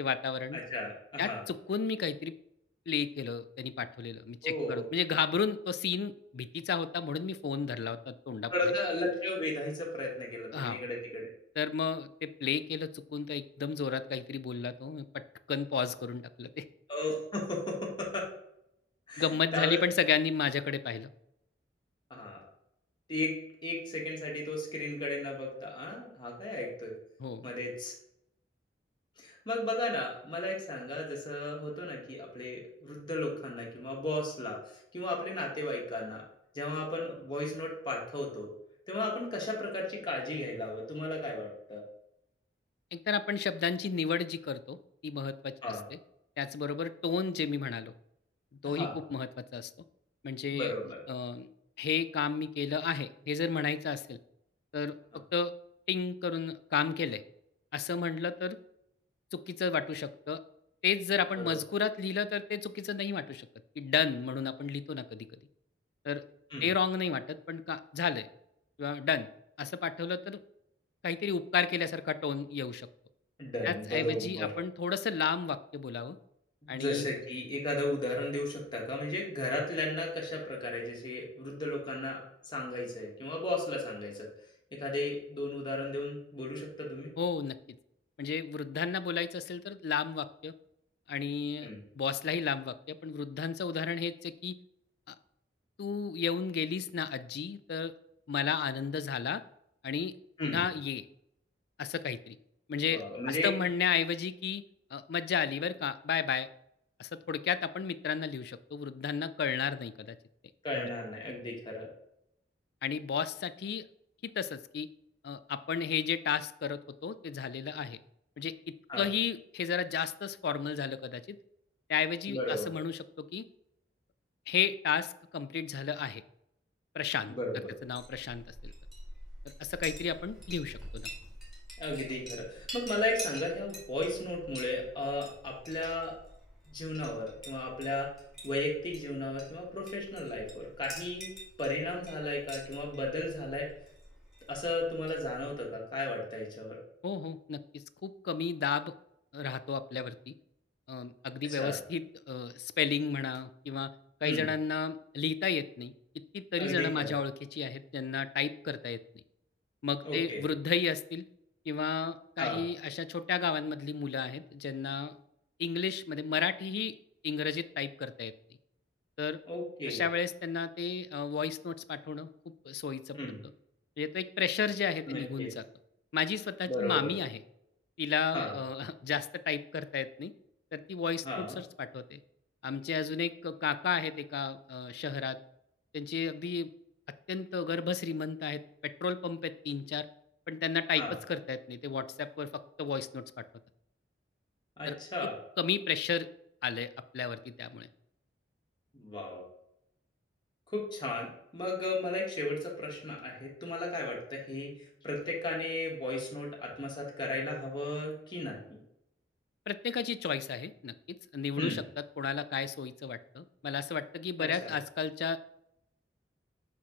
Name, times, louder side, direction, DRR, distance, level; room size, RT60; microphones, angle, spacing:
voice 1, 0.0-0.6 1.2-2.3 2.9-8.5 10.5-10.8 11.6-15.2 15.5-16.6 19.2-21.1 27.2-27.5 42.9-44.8 45.0-46.0 46.4-47.9 48.6-49.7 50.2-50.7 51.1-51.5 51.8-54.2 54.7-54.9 55.3-55.5 55.9-57.2 57.7-58.6 59.3-60.4 60.8-63.5 63.8-65.4 66.0-66.2 66.6-68.3 68.8-69.3 69.6-70.4 71.0-72.9 73.6-76.2 76.7-77.1 87.2-87.6 88.2-90.5 91.1-94.6 95.1-95.2 95.8-97.9 98.3-99.4 99.8-100.1 100.4-101.1 101.8-102.4 102.7-104.6 104.9-106.5 107.0-110.2 110.8-110.9 112.8-113.9 114.2-114.9 115.2-118.0 118.4-118.5 119.0-121.4 121.9-123.5 124.5-126.2 126.9-127.3 127.8-128.7 129.6-131.1 147.0-148.9 149.3-150.3 150.9-153.9 154.2-155.9 156.3-159.0 159.8-161.2 161.7-165.1 165.6-166.9 167.2-168.3 169.2-169.4 169.9-172.3 172.6-173.3 174.0-175.6 176.1-177.4 178.0-180.3 180.7-182.2 182.6-185.4 185.9-186.7 187.3-190.1 190.5-192.5 192.8-193.4 194.9-195.0 195.6-196.3 196.6-197.9 209.7-215.4, left 6 dB, 65° left, 15 dB, 0.4 m, -33 dB
voice 2, 0.5-1.4 4.4-4.8 8.5-11.3 16.9-18.2 19.1-19.2 19.5-19.8 22.1-22.4 23.1-23.3 23.6-26.9 27.4-27.9 29.2-36.2 36.5-38.5 38.9-41.8 45.6-45.8 48.6-49.0 50.5-51.0 61.4-61.6 66.5-66.7 73.4-74.5 76.6-82.2 82.4-84.3 84.8-87.1 91.6-91.8 100.4-100.7 102.9-103.5 110.6-111.9 118.9-119.1 122.3-122.7 127.3-127.7 131.8-136.1 136.6-138.1 138.4-141.3 141.6-143.7 144.5-146.8 151.5-151.8 154.2-154.5 156.6-157.2 160.0-160.4 162.4-162.6 169.5-170.0 173.1-173.4 175.1-175.5 176.7-177.1 178.3-178.5 181.2-181.6 191.0-191.1 194.8-195.3 198.9-199.4 200.7-208.8 211.6-211.8 214.4-214.7, left 2 dB, 25° left, -1 dB, 1.5 m, -35 dB
Chink clink, 127.8-145.6, equal, ahead, 2.3 m, -47 dB
6.0 x 5.9 x 3.1 m, 0.76 s
head